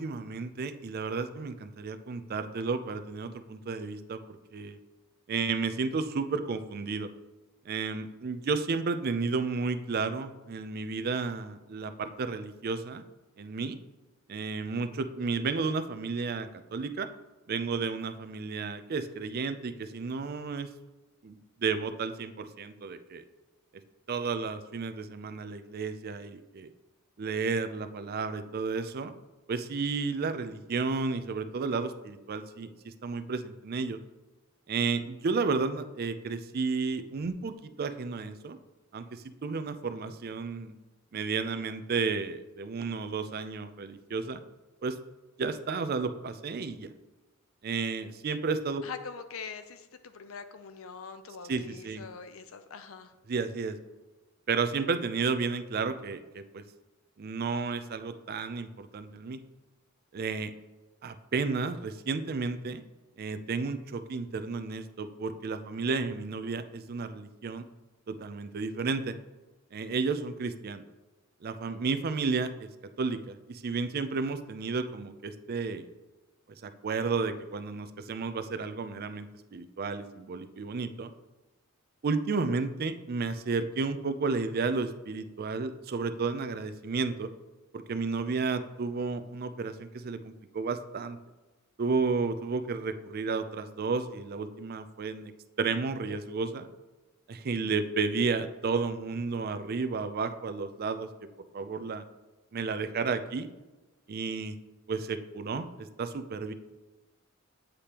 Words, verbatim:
últimamente, y la verdad es que me encantaría contártelo para tener otro punto de vista porque, eh, me siento súper confundido. Em, yo siempre he tenido muy claro en mi vida la parte religiosa en mí, eh, mucho mi vengo de una familia católica, vengo de una familia que es creyente y que si no es devota al cien por ciento de que es todas las fines de semana a la iglesia y que leer la palabra y todo eso, pues sí, la religión y sobre todo el lado espiritual sí sí está muy presente en ellos. Eh, yo la verdad, eh, crecí un poquito ajeno a eso, aunque sí tuve una formación medianamente de uno o dos años religiosa, pues ya está, o sea, lo pasé y ya. Eh, siempre he estado Ajá, como que sí hiciste tu primera comunión, tu Sí, sí, sí. bautizo y esas ajá. Sí, así es. Pero siempre he tenido bien en claro que que, pues, no es algo tan importante en mí. Eh, apenas recientemente, eh, tengo un choque interno en esto, porque la familia de mi novia es de una religión totalmente diferente. Eh, ellos son cristianos. La fa mi familia es católica, y si bien siempre hemos tenido como que este, pues, acuerdo de que cuando nos casemos va a ser algo meramente espiritual y simbólico y bonito, últimamente me acerqué un poco a la idea de lo espiritual, sobre todo en agradecimiento, porque mi novia tuvo una operación que se le complicó bastante. Tuvo tuvo que recurrir a otras dos y la última fue en extremo riesgosa, y le pedí a todo mundo, arriba, abajo, a los lados, que por favor la me la dejara aquí y, pues, se curó, está superbién.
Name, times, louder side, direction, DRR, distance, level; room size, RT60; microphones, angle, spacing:
voice 1, 0.0-4.8 5.3-7.1 7.7-13.0 13.4-13.8 14.3-17.1 17.5-20.7 21.2-23.2 24.1-26.7 27.2-29.1 29.5-34.0 34.7-38.6 38.9-40.7 41.1-44.4 44.8-45.0 45.4-46.9 47.6-48.8 51.5-52.0 53.3-53.8 54.5-56.6 57.2-59.4 60.1-60.5 61.0-62.8 63.2-67.6 68.1-69.2 69.7-70.8 71.4-72.7 73.0-75.9 76.6-81.1 82.0-87.3 87.7-91.2 91.8-95.3 95.6-96.7 97.3-101.1 101.5-102.0 102.5-103.5 104.1-104.6 104.9-106.5, right 4 dB, 50° right, 10 dB, 0.4 m, -32 dB
voice 2, 48.8-53.1, left 5 dB, 85° left, 10 dB, 0.6 m, -43 dB
8.3 x 5.0 x 2.9 m, 1.1 s
head